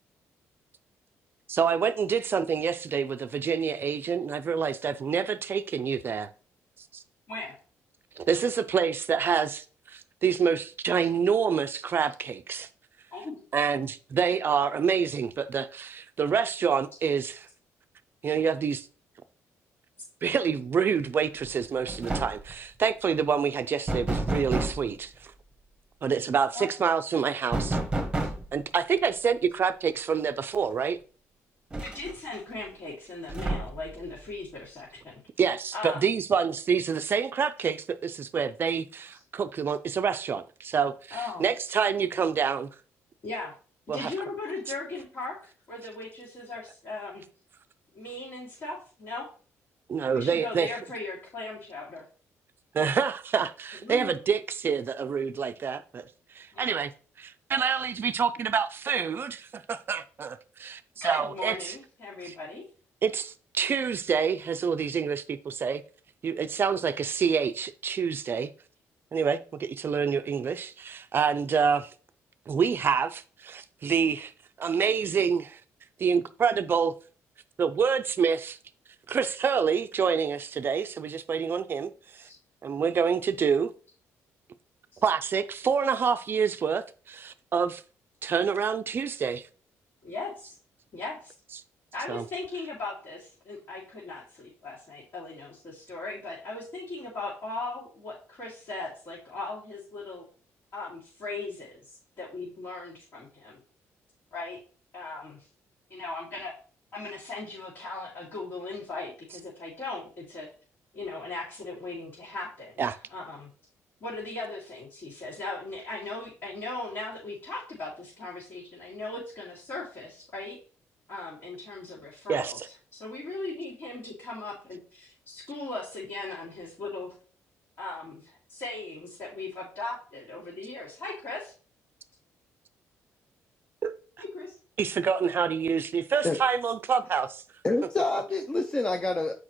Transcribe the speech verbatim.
So I went and did something yesterday with a Virginia agent, and I've realized I've never taken you there. Where? This is a place that has these most ginormous crab cakes. Oh. And they are amazing. But the, the restaurant is, you know, you have these really rude waitresses most of the time. Thankfully, the one we had yesterday was really sweet. But it's about six miles from my house. And I think I sent you crab cakes from there before, right? You did send crab cakes in the mail, like in the freezer section. Yes, but uh, these ones, these are the same crab cakes, but this is where they cook them on. It's a restaurant. So oh. next time you come down. Yeah. We'll did you ever go to Durgan Park where the waitresses are um, mean and stuff? No? No, you they. Go they there for your clam chowder. They have a Dick's here that are rude like that. But anyway, and I only to be talking about food. So Good morning, it's everybody. It's Tuesday, as all these English people say. You, it sounds like a C H, Tuesday. Anyway, we'll get you to learn your English. And uh, we have the amazing, the incredible, the wordsmith, Chris Hurley, joining us today. So we're just waiting on him. And we're going to do classic four and a half years worth of Turnaround Tuesday. Yes. Yes. I so. was thinking about this, and I could not sleep last night. Ellie knows the story, but I was thinking about all what Chris says, like all his little um, phrases that we've learned from him, right? Um, you know, I'm gonna I'm gonna send you a cal- a Google invite because if I don't, it's a you know an accident waiting to happen. Yeah. Um, what are the other things he says? Now I know I know now that we've talked about this conversation, I know it's going to surface, right? Um, in terms of referrals. Yes. So we really need him to come up and school us again on his little um, sayings that we've adopted over the years. Hi, Chris. Hi, Chris. He's forgotten how to use the first time on Clubhouse. Listen, I got a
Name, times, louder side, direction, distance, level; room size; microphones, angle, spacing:
voice 1, 1.5-6.3 6.9-7.0 8.2-12.7 13.5-17.5 18.2-18.9 20.2-25.3 26.0-27.8 28.5-31.0 35.4-42.7 43.9-44.1 49.9-50.7 52.7-56.1 56.3-56.9 57.2-61.7 62.2-62.3 63.0-65.8 66.2-68.5 69.1-71.9 72.5-74.3 74.6-75.6 76.0-76.9 77.6-78.6 79.1-82.3 82.6-83.7 85.0-87.8 88.2-89.4 92.1-92.2 112.8-113.0 122.3-122.7 133.8-134.0 134.8-137.4, right 6 dB, 40° right, 0.4 m, -27 dB
voice 2, 13.1-13.4 26.5-26.7 31.8-35.2 35.7-36.0 41.1-41.5 43.2-43.5 43.9-47.2 47.9-49.3 50.1-52.0 52.8-53.0 53.7-54.1 56.5-56.8 61.0-62.6 82.2-82.3 84.9-85.0 90.0-90.6 90.9-91.3 91.9-100.2 100.7-101.9 102.2-103.6 104.3-104.6 104.9-105.4 105.9-106.5 106.9-110.5 110.9-112.7 113.1-113.5 114.0-120.6 121.1-127.1 127.8-131.5 134.2-134.6, left 3 dB, 50° left, 2.5 m, -38 dB
sound 1, 21.4-21.6 21.9-22.5 23.9-24.9 27.5-28.6 30.1-30.2 30.6-30.7 31.7-32.4 33.3-33.9, right 1 dB, 15° right, 1.1 m, -30 dB
voice 3, 137.6-139.3, left 2 dB, 20° left, 0.5 m, -27 dB
6.4 x 4.8 x 3.0 m
cardioid pair, 105°, 5 cm